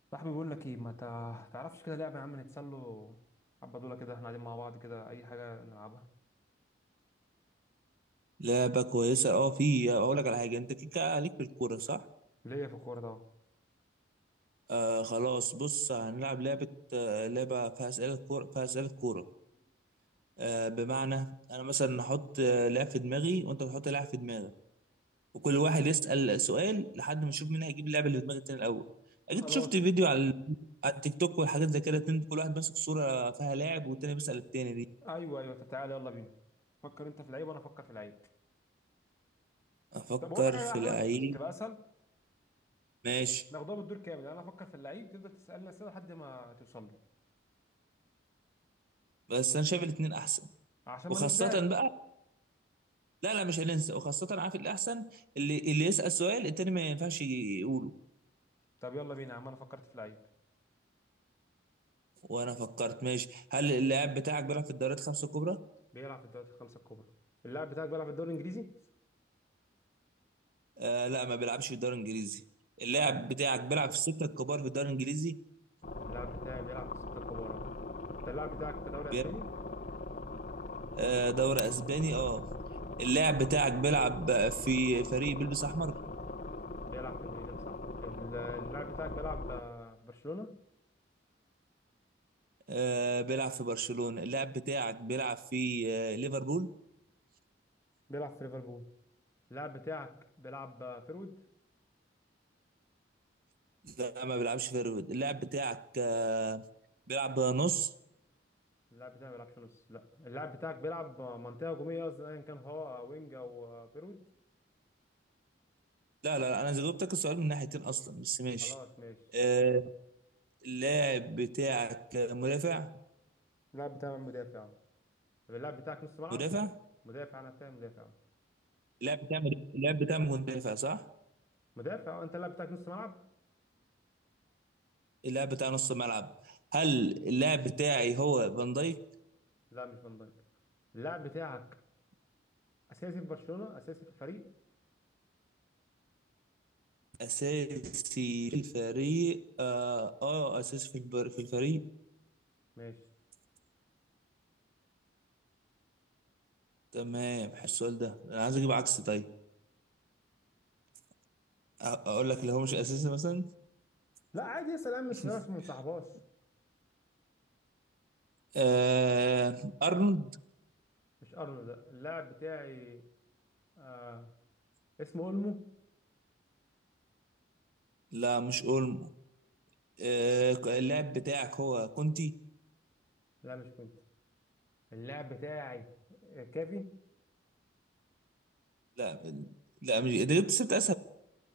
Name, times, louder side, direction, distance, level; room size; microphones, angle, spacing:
voice 1, 0.1-3.2 3.6-6.0 12.4-13.2 29.4-29.7 35.0-36.3 36.8-38.2 40.2-41.0 41.3-41.8 43.5-46.9 50.9-51.7 58.8-60.2 65.9-67.1 67.4-68.7 73.0-73.2 76.0-77.7 78.3-79.5 86.9-90.6 98.1-98.9 99.5-101.4 108.9-114.2 118.6-119.2 123.7-124.7 125.5-126.5 127.1-128.1 131.8-133.2 139.7-140.3 140.9-141.7 142.9-144.5 152.8-153.0 164.3-166.1 171.2-173.0 173.8-174.3 175.0-175.7 183.4-183.9 184.9-187.0, left 2 dB, 15° left, 2.0 m, -42 dB
voice 2, 8.4-12.1 14.7-19.2 20.4-24.5 25.3-28.8 29.3-30.5 30.8-34.8 39.9-41.4 43.0-43.4 49.3-50.4 51.1-51.9 53.2-57.9 62.3-65.6 70.8-72.4 72.8-75.4 79.1-79.3 81.0-82.5 83.0-86.0 92.7-96.7 103.9-106.6 107.1-107.9 116.2-118.7 119.3-119.9 120.6-122.9 126.3-126.7 129.0-131.1 135.2-139.0 147.2-151.8 156.9-159.3 161.8-163.5 168.5-170.3 178.1-179.1 180.0-182.3 189.0-189.5 189.8-190.9, right 3 dB, 55° right, 1.0 m, -31 dB
sound 1, 75.8-89.6, left 2 dB, 40° left, 1.5 m, -41 dB
28.5 x 12.5 x 8.3 m
head